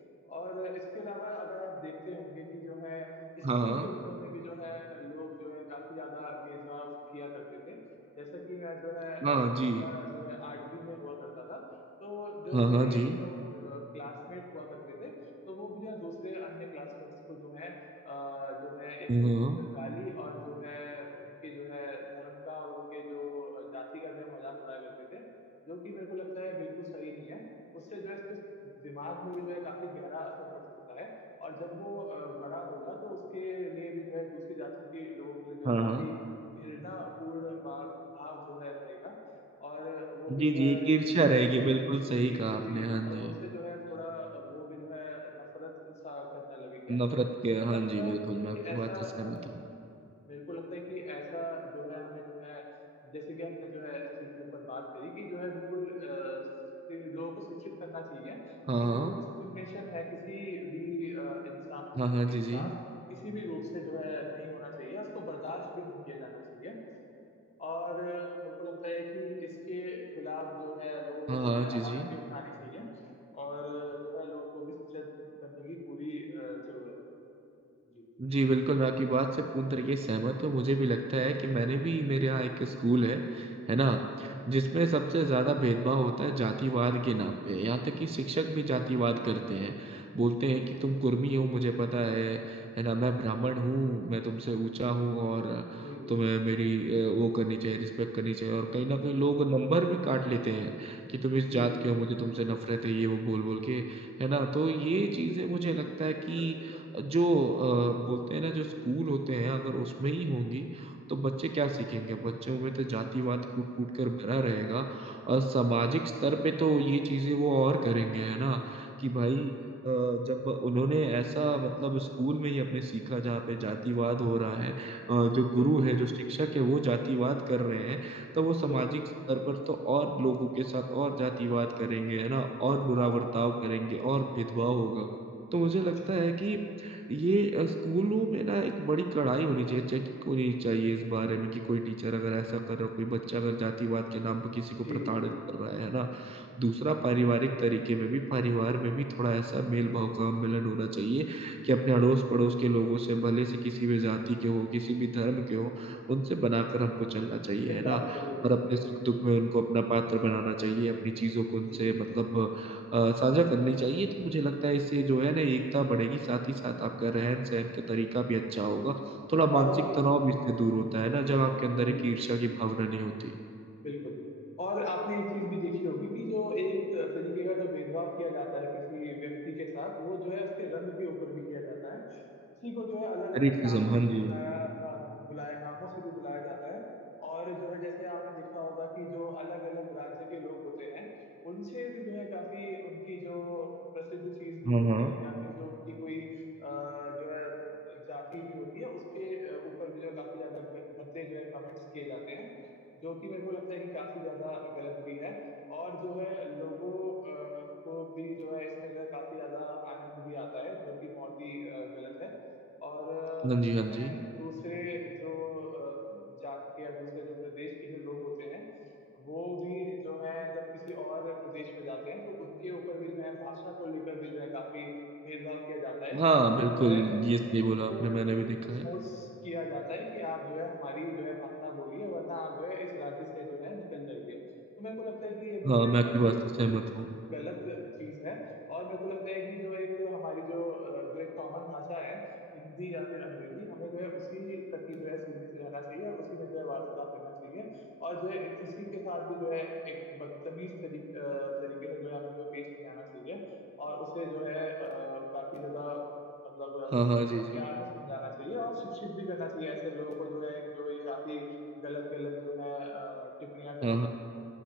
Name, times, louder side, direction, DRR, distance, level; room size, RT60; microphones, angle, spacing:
voice 1, 0.3-3.1 3.3-7.8 8.2-9.4 9.8-11.6 12.0-15.1 15.5-17.8 18.0-25.2 25.7-27.4 27.7-28.4 28.6-30.6 30.9-31.1 31.4-36.1 36.6-39.1 39.6-40.9 41.2-41.5 42.3-47.0 47.7-49.5 50.2-52.6 53.0-56.5 56.9-58.4 58.8-61.8 62.5-62.8 63.1-66.8 67.6-72.9 73.3-76.9 77.9-78.1 88.3-88.4 90.4-90.5 93.4-93.5 95.7-96.1 101.4-101.8 105.0-105.4 106.2-106.8 107.5-107.6 119.3-119.6 125.6-125.7 128.7-128.8 133.0-133.2 136.0-136.2 144.8-145.1 157.6-158.8 161.6-161.9 164.9-165.1 169.5-170.0 171.8-172.2 173.8-174.2 174.6-182.2 182.6-186.8 187.2-191.1 191.4-196.3 196.6-202.5 203.0-205.4 205.7-212.3 212.8-213.5 213.9-218.6 219.1-224.9 225.2-226.4 226.8-227.1 227.6-228.1 228.6-234.4 234.8-236.4 237.2-238.4 238.7-242.2 242.5-247.7 248.0-253.4 253.8-256.0 256.5-256.9 257.3-261.5 261.8-264.1, left 1 dB, 30° left, 2 dB, 1.3 m, -39 dB
voice 2, 3.4-3.9 9.2-9.8 12.5-13.2 19.1-19.6 35.6-36.1 40.3-43.3 46.9-48.9 49.2-49.4 58.7-59.2 62.0-62.7 71.3-72.1 78.2-119.5 119.8-129.0 129.3-135.1 135.5-158.0 158.4-169.7 170.0-173.3 183.3-184.4 194.7-195.1 213.4-214.2 226.1-228.9 235.6-237.1 256.9-257.6 263.8-264.1, right 3 dB, 25° right, 7 dB, 0.4 m, -29 dB
11.5 x 6.0 x 8.8 m, 2.6 s
head